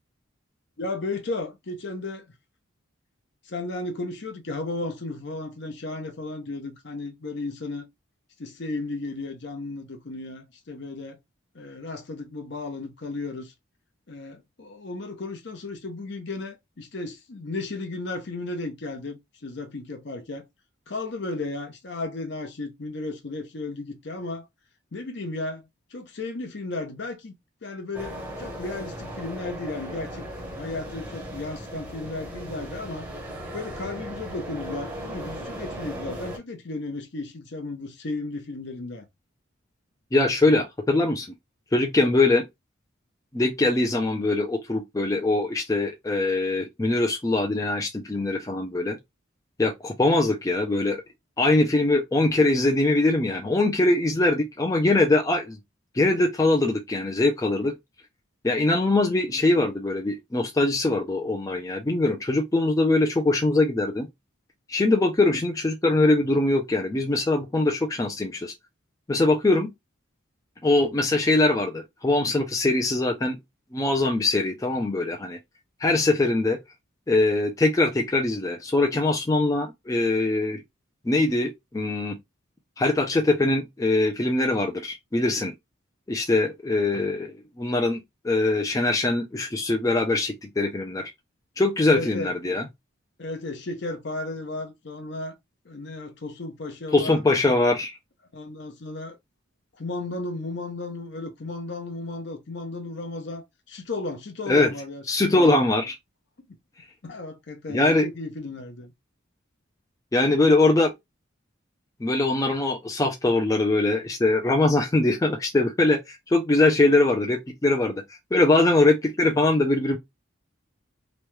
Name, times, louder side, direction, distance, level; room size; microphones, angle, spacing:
voice 1, 0.8-2.3 3.4-7.9 8.4-11.2 11.5-13.5 14.1-20.4 20.9-24.5 24.9-25.6 25.9-27.3 27.6-30.3 30.5-33.1 33.5-39.1 91.9-92.3 93.2-95.3 95.6-97.2 98.3-99.2 99.7-105.0 105.3-105.6 107.0-108.9, left 2 dB, 55° left, 0.7 m, -34 dB
sound 1, 27.9-36.4, equal, 5° right, 0.7 m, -37 dB
voice 2, 40.1-41.3 41.7-42.4 43.3-49.0 49.6-51.0 51.4-55.6 55.9-57.7 58.4-64.1 64.7-68.5 69.1-69.7 70.6-73.4 73.7-75.4 75.8-76.6 77.1-80.6 81.1-82.2 82.8-85.5 86.1-88.0 88.2-91.1 91.6-92.6 96.9-98.0 104.5-104.7 105.1-106.0 107.7-108.1 110.1-110.9 112.0-117.9 118.3-120.0, left 2 dB, 15° left, 0.3 m, -22 dB
3.0 x 2.2 x 3.0 m
head